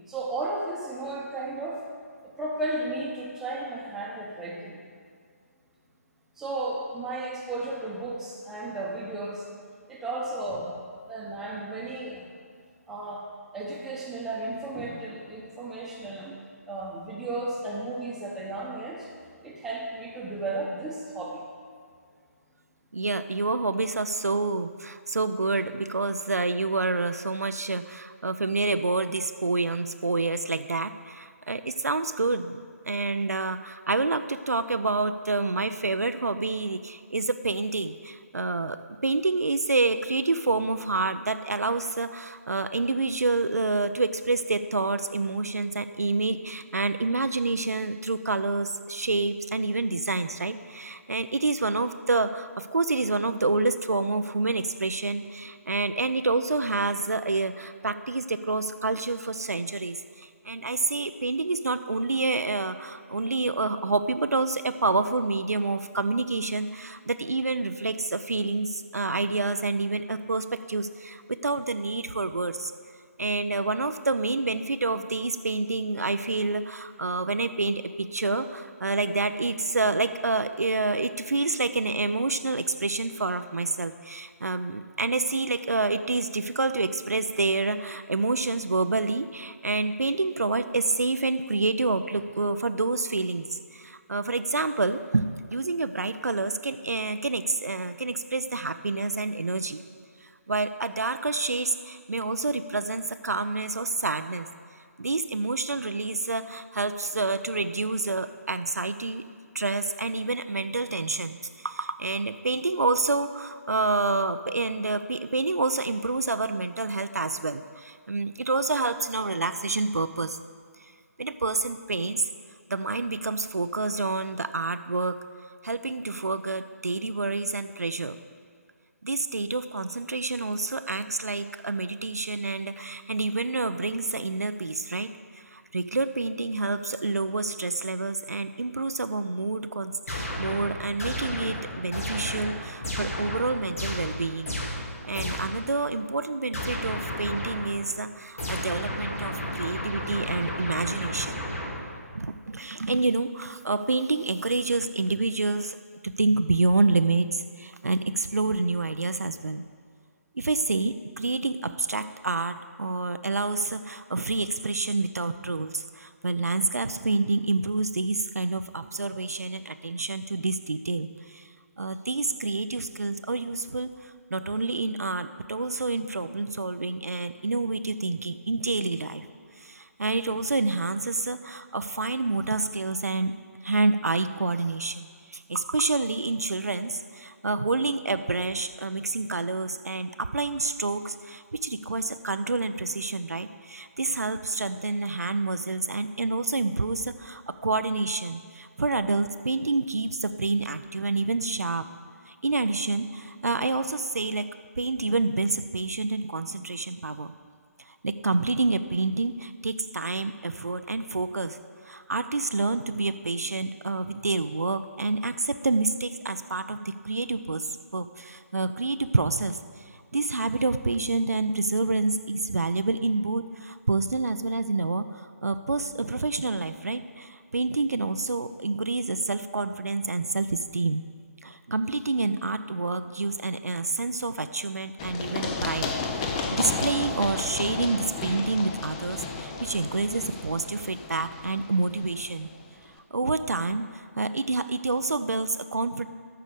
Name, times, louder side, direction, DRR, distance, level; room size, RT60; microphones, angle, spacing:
voice 1, 0.1-1.8 2.2-4.8 6.4-9.5 9.9-10.8 11.1-12.3 12.9-13.3 13.5-16.4 16.7-19.1 19.4-21.4, right 2 dB, 5° right, -4 dB, 1.0 m, -34 dB
voice 2, 22.9-38.8 39.0-72.7 73.2-99.8 100.2-104.5 105.0-109.2 109.5-120.4 121.2-122.3 122.7-125.2 125.6-128.2 129.0-144.5 145.0-151.4 152.1-155.8 156.0-159.6 160.3-171.5 171.8-179.3 179.6-183.3 183.6-201.9 202.3-204.5 204.8-207.3 207.8-211.6 211.8-219.6 219.9-231.0 231.4-242.5 243.1-246.1, right 3 dB, 75° right, 10 dB, 0.5 m, -28 dB
sound 1, 140.1-145.7 146.5-147.8 148.4-152.1, left 1 dB, 65° left, 2.9 m, -33 dB
Run, 235.0-242.6, left 4 dB, 20° left, 0.7 m, -33 dB
12.0 x 5.0 x 6.6 m, 2.1 s
figure-of-eight pair, 145°, 9 cm